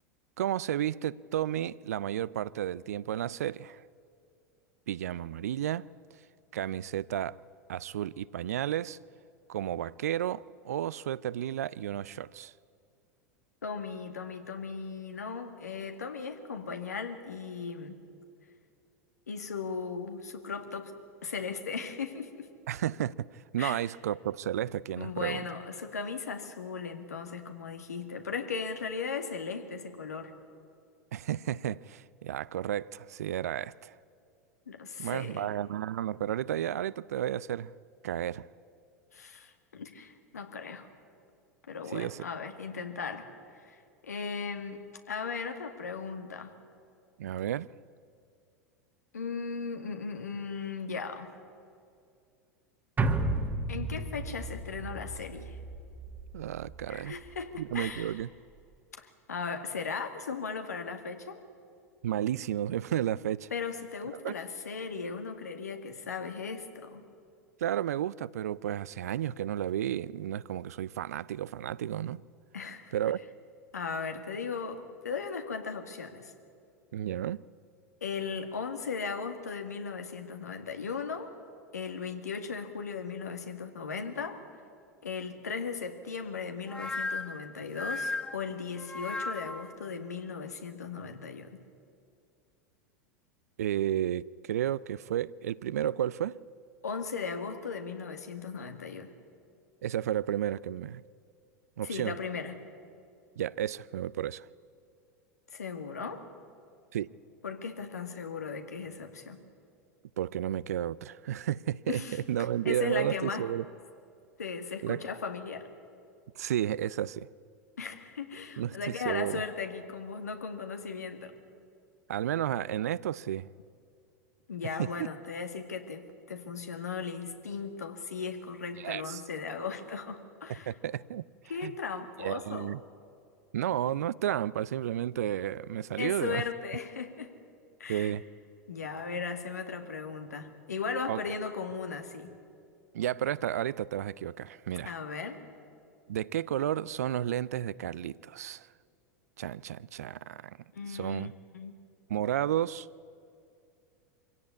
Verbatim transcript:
¿Cómo se viste Tommy la mayor parte del tiempo en la serie? Pijama amarilla, camiseta azul y pañales, como vaquero o suéter lila y unos shorts. Tommy, Tommy, Tommy, no, eh, Tommy es con pañal y, y su, su crop top celeste. No hay crop top celeste aquí en las preguntas. Bueno, su camisa azul, entonces, como dijiste, pero es que en realidad es celeste ese color. Ya, correcto, sí era este. Lo Bueno, va sé, ganando, pero ahorita ya, ahorita te voy a hacer caer. no creo, pero Sí, yo bueno, a sé. ver, intentar. Em, a ver, otra pregunta. A ver, Mm, mm, mm, mm, ya. ¿En qué fecha se estrenó la serie? ah, caray, no me equivoqué. A ver, ¿será que sos malo para la fecha? Malísimo, se pone la fecha. Pero si te gusta la serie, uno creería que sabes esto. Claro, me gusta, pero pues hace años que no la vi. No es como que soy fanático, fanático, ¿no? Pero a ver, A ver, te digo, te doy unas cuantas opciones. ya. El once de agosto de mil novecientos noventa y uno, el veintiocho de julio de mil novecientos noventa, el tres de septiembre de mil novecientos noventa y dos o el dieciocho de agosto de mil novecientos noventa y uno. Eh, creo que fue el primero, ¿cuál fue? once de agosto de mil novecientos noventa y uno. Esa fue la primera que me... Sí, la Opción. primera. Ya, esa, me voy por esa. ¿Seguro? Sí, ¿Por qué estás tan seguro de que es esa opción? porque no me queda otra. No, Esa mentira, es no, la no que estoy más seguro. se, se La- escucha familiar. Sí, es así. No O sea estoy que es a la seguro. suerte aquí con vos, no con conocimiento. Al menos a- en esto sí. Ya, bueno, te voy a decir que te, te funcionó el instinto. Sí, es correcto, el Yes. once de agosto. ¡Qué Bien. tramposo! No, no es trampa, simplemente me ¡Qué salió de... suerte! Sí. Ya, a ver, haceme otra pregunta. Igual vas Ok. perdiendo con una, sí. Ya, pero esta, ahorita te vas a equivocar. A Mira, ver. ¿de qué color son los lentes de Carlitos? Chan, chan, chan. ¿Son Mm, morados,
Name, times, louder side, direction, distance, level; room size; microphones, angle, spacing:
voice 1, 0.4-3.8 4.9-5.9 6.5-7.4 7.7-9.0 9.5-12.5 22.7-25.5 31.1-34.0 35.0-37.7 38.0-38.5 41.9-42.2 47.2-47.7 56.3-57.1 57.6-58.3 62.0-63.5 64.2-64.3 67.6-72.2 72.9-73.2 76.9-77.4 93.6-96.4 99.8-101.0 101.8-102.1 103.4-104.5 106.9-107.1 110.2-113.6 114.8-115.0 116.4-117.3 118.6-119.4 122.1-123.5 124.8-125.1 128.8-129.2 130.5-131.2 131.6-131.7 132.2-132.8 133.5-136.4 137.9-138.2 141.1-141.2 142.9-144.9 146.1-148.7 149.4-150.6 150.9-151.3 152.1-152.9, right 11 dB, 70° right, 0.5 m, -32 dB
voice 2, 13.6-18.0 19.3-20.9 21.2-22.5 23.6-23.8 25.0-30.3 34.7-35.5 39.1-40.9 41.7-43.3 43.6-46.5 49.1-51.3 53.7-55.6 56.9-58.2 58.9-61.4 63.5-67.0 72.5-72.9 73.7-76.3 78.0-81.3 81.7-84.4 85.0-91.6 96.8-99.1 101.8-102.6 105.5-106.2 107.4-109.4 111.9-113.5 114.4-115.7 117.8-121.4 124.5-130.7 131.5-132.7 136.0-137.3 137.8-138.1 138.7-142.3 144.8-145.4 150.7-151.3 151.5-151.8, left 5 dB, 80° left, 2.0 m, -37 dB
sound 1, 53.0-57.4 57.8-57.9, right 2 dB, 20° right, 1.6 m, -33 dB
sound 2, 86.7-89.8, left 2 dB, 10° left, 0.8 m, -36 dB
25.0 x 16.5 x 9.6 m
figure-of-eight pair, 85°, 9 cm